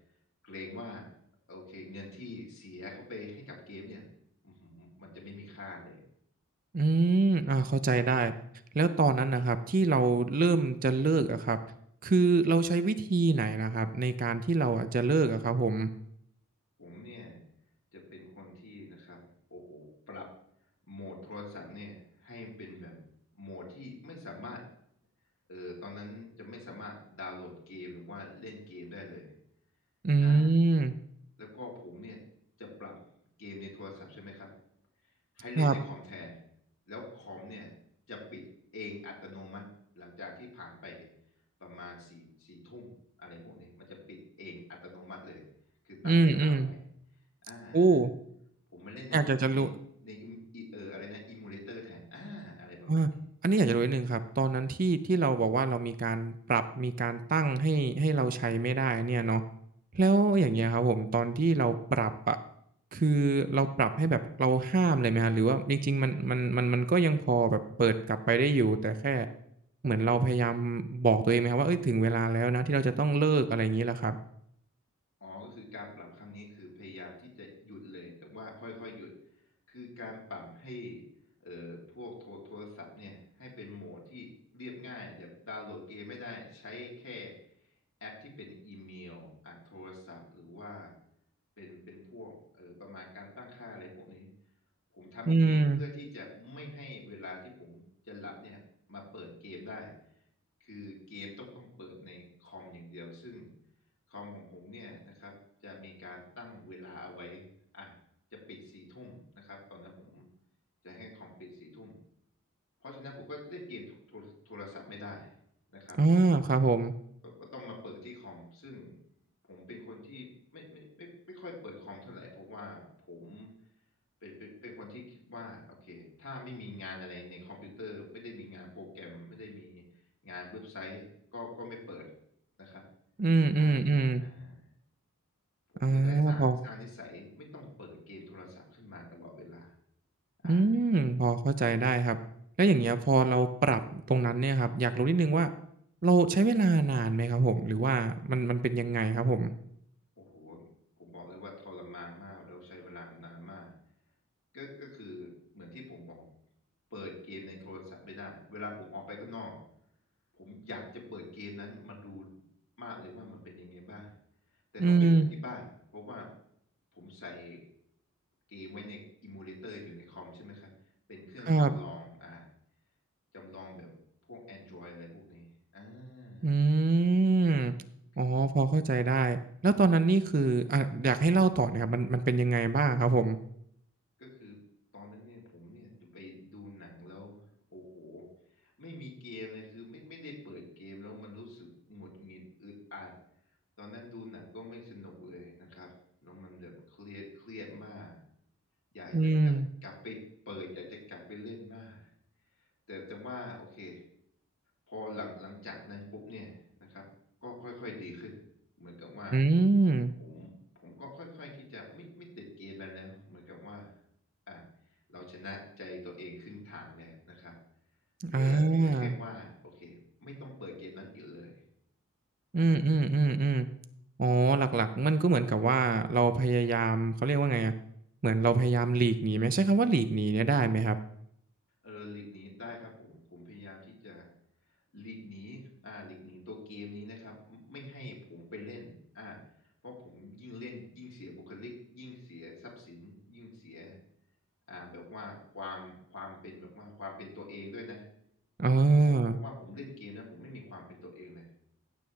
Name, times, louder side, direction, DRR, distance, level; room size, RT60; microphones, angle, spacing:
voice 1, 0.4-1.0 1.5-4.1 4.4-6.0 16.8-17.4 17.9-19.2 19.5-20.3 20.9-23.0 23.3-24.6 25.5-29.3 30.2-30.5 31.4-32.2 32.6-32.9 33.4-34.5 35.3-36.4 36.9-37.7 38.1-38.4 38.7-39.6 39.9-41.1 41.6-42.9 43.2-45.4 45.8-46.8 47.5-48.1 48.7-49.2 49.5-49.7 50.0-53.2 60.3-60.6 75.2-79.1 79.7-81.0 81.4-87.3 88.0-90.9 91.6-94.3 94.9-98.6 98.9-99.9 100.6-103.5 104.1-105.3 105.6-107.5 107.7-108.0 108.3-110.3 110.8-112.0 112.8-115.3 115.7-116.0 117.2-118.9 119.5-123.5 124.2-129.8 130.2-132.1 132.6-132.8 133.6-134.6 135.7-139.7 140.4-140.7 150.2-150.6 151.0-153.7 154.5-156.2 156.9-159.6 160.3-162.3 162.8-164.1 164.7-166.3 166.9-167.6 168.5-170.7 171.1-172.5 173.3-173.9 174.3-176.6 184.2-184.6 184.9-187.4 187.7-188.3 188.6-193.1 193.8-195.9 196.2-198.2 198.9-199.5 199.8-200.2 200.4-202.1 202.9-204.0 204.9-207.0 207.4-208.4 208.8-209.4 210.2-213.9 214.5-214.6 215.1-217.5 218.3-219.9 220.2-221.5 222.6-223.0 231.8-234.3 234.9-239.4 239.8-244.0 244.7-248.0 249.0-251.5, left 2 dB, 70° left, -2 dB, 3.3 m, -45 dB
voice 2, 6.7-8.3 8.7-11.6 12.0-15.9 30.0-30.9 35.6-35.7 46.0-46.7 47.7-48.1 49.1-49.7 52.9-53.1 53.4-59.4 59.9-62.4 62.9-69.3 69.8-74.2 95.3-95.8 116.0-116.9 133.2-134.2 135.8-136.6 140.4-142.2 142.6-145.5 146.0-149.5 164.8-165.3 171.5-171.8 176.4-177.7 178.2-183.4 199.1-199.7 209.3-210.1 218.2-219.1 222.5-223.7 224.2-227.7 228.2-231.0 248.6-249.4, right 3 dB, 40° right, 13 dB, 0.5 m, -26 dB
15.5 x 7.0 x 3.4 m, 0.67 s
head